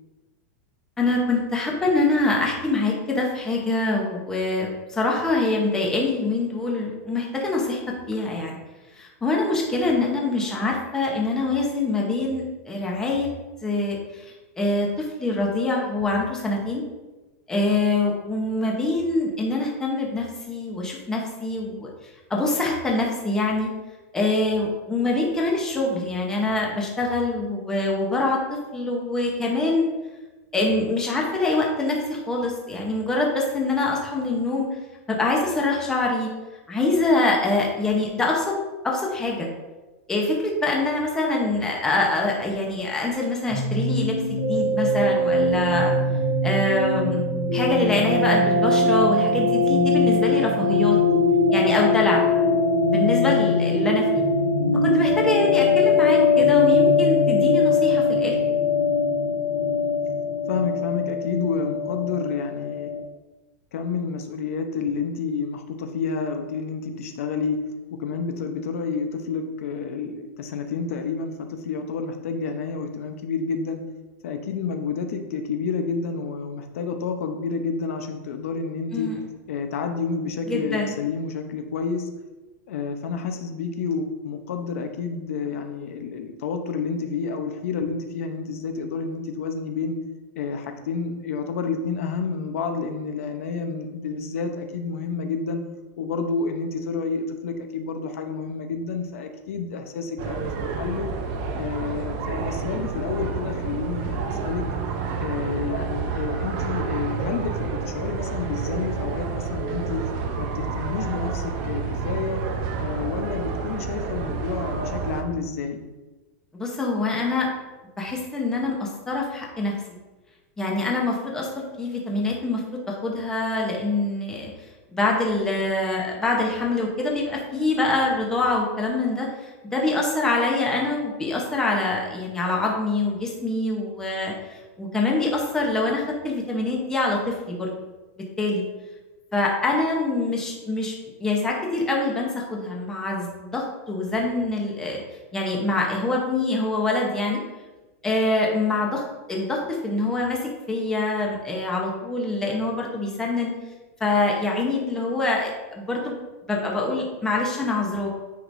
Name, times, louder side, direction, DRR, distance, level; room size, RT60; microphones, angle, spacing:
voice 1, 1.0-8.6 9.0-13.3 13.6-14.2 14.6-16.8 17.5-21.9 22.3-23.7 24.1-28.4 28.7-29.8 30.5-34.7 35.1-36.3 36.7-38.6 38.8-39.5 40.1-45.9 46.4-47.2 47.5-51.0 51.5-52.2 52.9-54.0 54.8-58.3 78.9-79.2 80.5-80.9 116.5-117.5 118.0-119.7 120.6-124.5 124.9-134.3 134.8-137.7 138.4-138.6 139.3-140.9 141.2-145.0 145.3-147.4 148.0-149.0 149.3-153.5 154.0-156.2 156.4-158.1, left 2 dB, 5° left, -1 dB, 0.8 m, -24 dB
sound 1, 43.5-63.0, left 3 dB, 40° left, 1.8 m, -21 dB
voice 2, 60.5-62.9 63.7-67.6 68.0-73.8 74.2-79.1 79.5-82.1 82.7-90.0 90.3-95.6 96.0-101.1 101.6-104.6 105.2-110.0 110.4-112.4 112.8-115.8, left 5 dB, 65° left, 6 dB, 0.8 m, -29 dB
sound 2, 100.2-115.2, right 5 dB, 35° right, 0.6 m, -29 dB
9.3 x 4.9 x 2.6 m, 1.2 s
supercardioid pair, 175°, 8 cm